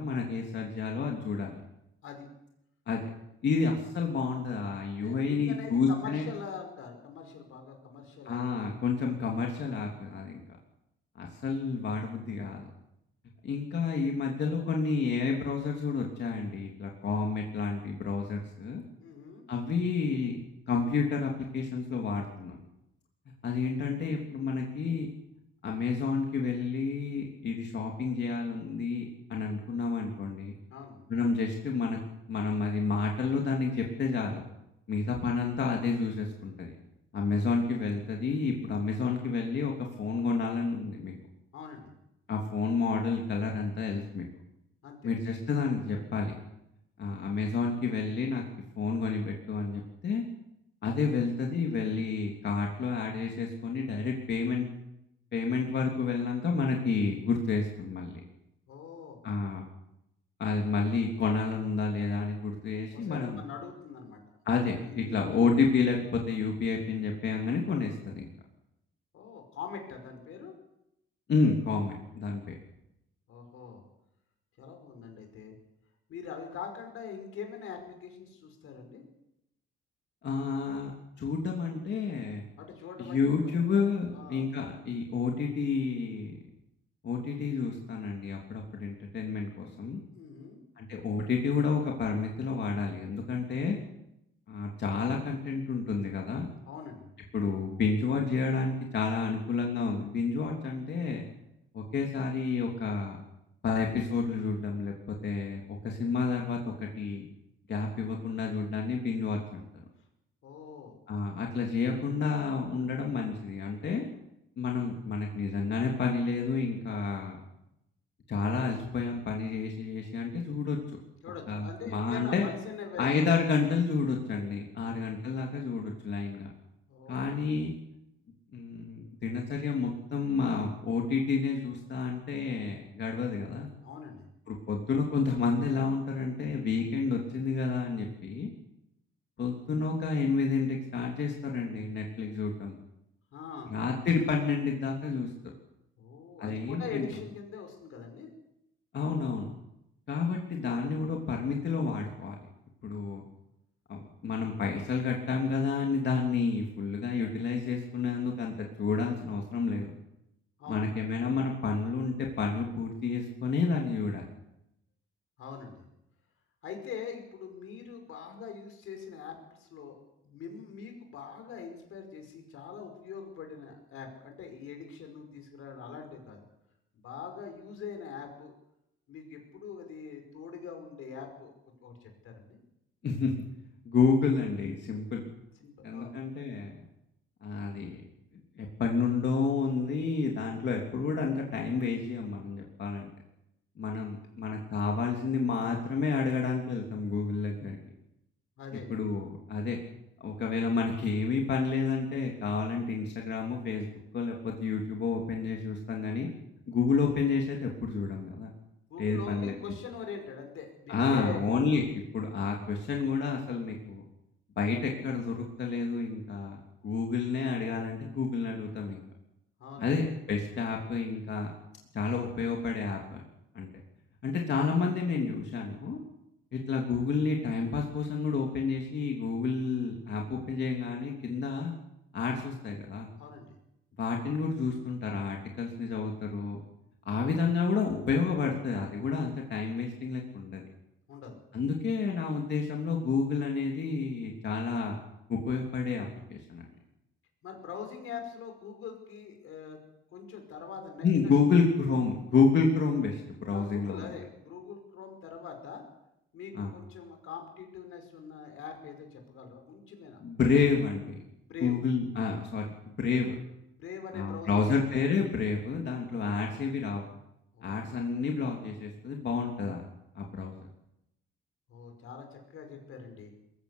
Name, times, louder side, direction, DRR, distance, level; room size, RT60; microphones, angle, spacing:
voice 1, 0.0-1.6 2.9-3.0 3.4-6.3 8.2-10.4 11.1-12.6 13.4-18.8 19.5-20.4 20.7-22.6 23.4-25.1 25.6-30.5 31.1-32.0 32.3-34.4 34.9-36.7 37.1-41.1 42.3-44.2 45.0-46.3 47.0-48.4 48.8-50.2 50.8-54.7 55.3-58.2 59.2-59.6 60.4-63.4 64.4-68.3 71.3-72.6 80.2-80.9 81.2-82.4 83.0-86.4 87.0-90.0 90.8-93.8 94.5-96.5 97.3-101.2 101.7-103.2 103.6-107.3 107.7-109.8 111.1-114.1 114.6-117.4 118.3-120.8 121.5-122.5 123.0-126.5 127.1-127.7 128.5-133.7 134.5-138.5 139.4-142.8 143.7-145.3 146.4-147.1 148.9-149.5 150.1-152.3 152.8-153.2 153.9-159.9 160.7-164.2 183.0-183.3 183.8-185.3 185.8-186.7 187.4-188.0 188.6-193.1 193.8-197.8 198.9-199.8 200.2-203.9 204.1-206.3 206.7-208.5 209.0-209.5 210.9-214.0 214.6-216.6 216.8-219.0 219.8-221.5 221.9-223.2 223.5-223.7 224.2-226.0 226.5-231.7 232.1-233.1 234.0-236.6 237.0-240.6 241.5-245.0 245.3-246.6 251.0-254.1 256.5-256.7 260.2-261.2 261.6-263.4 264.1-267.1 267.6-269.8 270.1-270.5, left 5 dB, 55° left, 0 dB, 3.2 m, -30 dB
voice 2, 5.0-8.4 19.0-19.5 30.7-31.1 41.5-41.9 44.8-45.1 58.7-59.2 62.9-64.2 64.8-65.6 69.1-70.5 73.3-73.8 74.6-75.5 76.1-79.0 82.6-83.2 83.5-84.5 90.1-90.6 96.7-97.1 110.4-111.0 121.2-123.2 124.8-125.0 126.9-127.3 133.8-134.3 143.3-143.7 146.0-148.3 160.6-161.0 165.4-165.8 166.6-170.0 170.2-176.4 176.9-178.5 179.1-182.6 185.6-186.1 198.6-198.9 208.9-211.5 219.6-219.9 233.2-233.5 241.1-241.4 247.4-249.8 250.1-251.3 253.5-255.8 256.3-260.2 261.5-261.8 263.7-264.8 267.5-267.8 271.7-273.3, left 7 dB, 85° left, 4 dB, 5.6 m, -43 dB
22.0 x 15.0 x 8.4 m, 0.82 s
cardioid pair, 130°, 21 cm